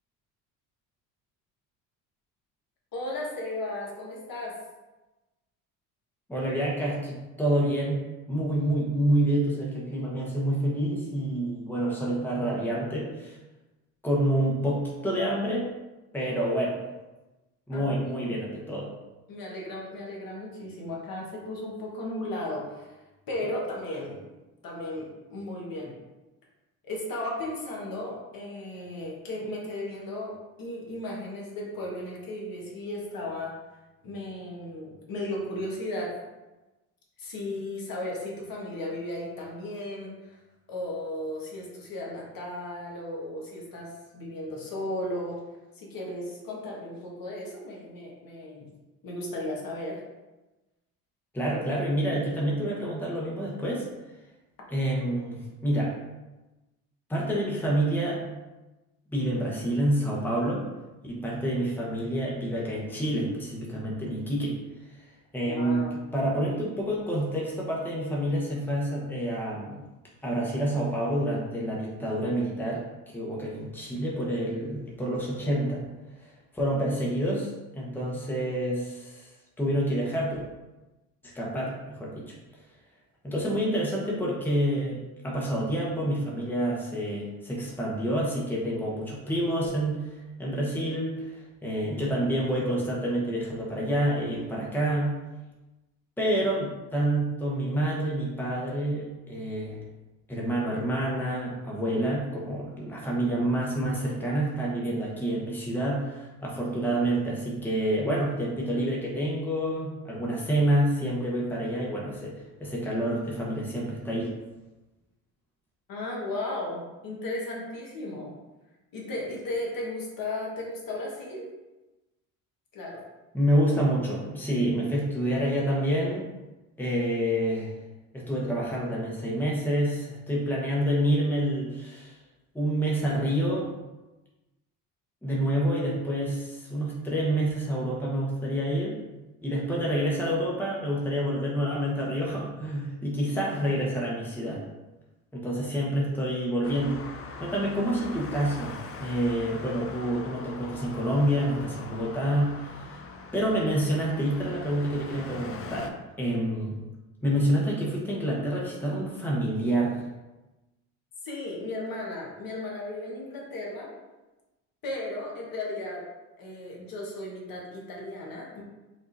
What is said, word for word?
Hola Sebas, ¿cómo estás? Hola Bianca, estoy todo bien, muy, muy, muy bien. Tú sabes que el clima me hace muy feliz y bueno, el sol está radiante, con un poquito de hambre, pero bueno, muy, Ay, muy bien ante todo. me alegra, me alegra muchísimo. Acá se puso un poco nublado, pero también, también muy bien. Estaba pensando eh, que me quedé viendo i- imágenes del pueblo en el que vives y estaba, me, me dio curiosidad si saber si tu familia vive ahí también, o si es tu ciudad natal, o si estás viviendo solo. Si quieres contarme un poco de eso, me, me, me, me gustaría saber. Claro, claro, y mira, yo también te voy a preguntar lo mismo después. Em, mira, parte de mi familia vive en Brasil, en Sao Paulo, y parte de mi familia vive acá en Chile, específicamente en Iquique. Em, Wow. para ponerte un poco en contexto, parte de mi familia se fue a, San- eh, a- a Brasil, a Sao Paulo, durante la dictadura militar que hubo acá en Chile por el, por los ochenta. Fueron perseguidos, entonces tuvieron que viajar, tu- escapar, mejor dicho. Entonces muy interesante porque ha pasado tiempo, mi familia se, se expandió, así que tengo muchos primos en, en Brasil. Eh, yo también voy constantemente viajando para allá, ellos para acá. Pero tanto mi madre, mi padre, eh, hermano, hermana, abuela, como la familia más, más cercana están viviendo aquí en mi ciudad, afortunadamente. Así que, bueno, tiempito libre que tengo, algunas cenas, siempre voy para allá y bueno, ese, ese calor de familia siempre está ahí. Ah, wow. Interesantísimo. ¿Y te, y te, te gusta, te gusta Brasil? Claro. Me gusta mucho. Sí, me fui a estudiar allá también. eh, Estuve trabajando también seis meses. Estoy planeando en irme el- un mes a Río de nuevo y después unos tres meses a Europa me gustaría ir. Y después de regresar a Europa me gustaría volver nuevamente a Río y quizás regresar a mi ciudad. Entonces siempre estoy volviendo. Cuéntame, ¿cómo es en tu caso? Eh, bueno, tú, tú no te encuentras en Colombia, no estás en Bogotá. Pero me mencionaste, y esta era la pregunta que te quería preguntar. Em, me mencionaste que fuiste a Inglaterra a visitar a un familiar. Sí, mi hermana, mi hermana vive en Inglaterra, pero en realidad eh, yo soy mitad italiana.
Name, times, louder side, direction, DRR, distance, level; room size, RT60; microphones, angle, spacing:
voice 1, 2.9-4.6 17.7-18.0 19.3-22.9 23.3-24.2 24.6-25.9 26.9-33.5 34.0-36.1 37.2-40.4 40.7-45.4 45.7-48.7 49.0-50.0 65.4-66.0 115.9-118.3 118.9-121.5 122.7-123.0 161.2-164.0 164.8-166.0 166.4-168.6, left 1 dB, 50° left, -3 dB, 1.5 m, -35 dB
voice 2, 6.3-8.0 8.3-13.4 14.0-15.7 16.1-16.8 17.7-18.9 51.3-53.9 54.7-55.9 57.1-58.2 59.1-60.7 61.0-64.6 65.3-69.8 70.2-72.8 73.1-75.8 76.2-79.3 79.6-80.4 81.3-82.3 83.2-90.1 90.4-95.1 96.2-99.8 100.3-112.3 112.6-114.3 123.3-126.3 126.8-127.7 128.1-132.2 132.5-133.7 135.2-139.0 139.4-144.6 145.3-147.0 147.4-148.7 149.0-153.0 153.3-156.8 157.2-160.0, right 1 dB, 5° left, -4 dB, 1.1 m, -28 dB
Traffic noise roadway noise, 146.6-155.9, left 4 dB, 35° left, 0.5 m, -41 dB
5.1 x 2.7 x 2.6 m, 1.1 s
hypercardioid pair, 65°, 42 cm